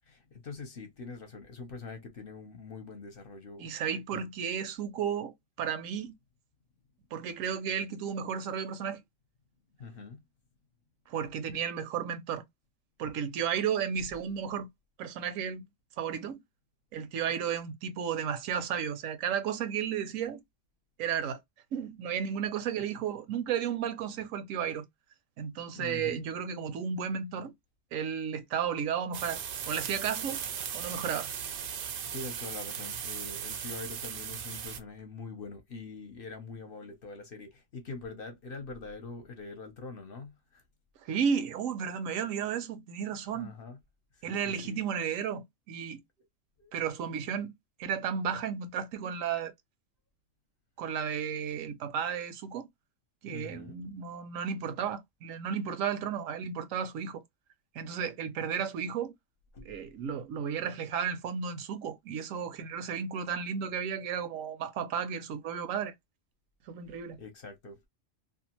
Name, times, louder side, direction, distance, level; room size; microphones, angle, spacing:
voice 1, 0.1-3.7 4.1-4.2 9.8-10.2 25.7-26.4 32.1-40.6 43.1-43.8 44.2-44.8 46.6-46.7 53.3-53.8 59.5-59.8 67.2-67.9, left 4 dB, 50° left, 0.8 m, -44 dB
voice 2, 3.6-6.1 7.1-9.0 11.1-12.4 13.0-14.7 15.0-15.6 16.0-16.4 16.9-20.4 21.0-21.4 21.7-24.8 25.4-27.5 27.9-30.4 30.7-31.3 41.0-43.5 44.2-46.0 46.7-47.5 47.8-49.5 50.8-52.7 53.2-57.2 57.7-59.1 59.7-65.9 66.7-67.2, right 7 dB, 85° right, 1.0 m, -33 dB
sound 1, 29.1-34.8, right 8 dB, 60° right, 0.6 m, -37 dB
2.6 x 2.2 x 2.8 m
omnidirectional pair, 1.3 m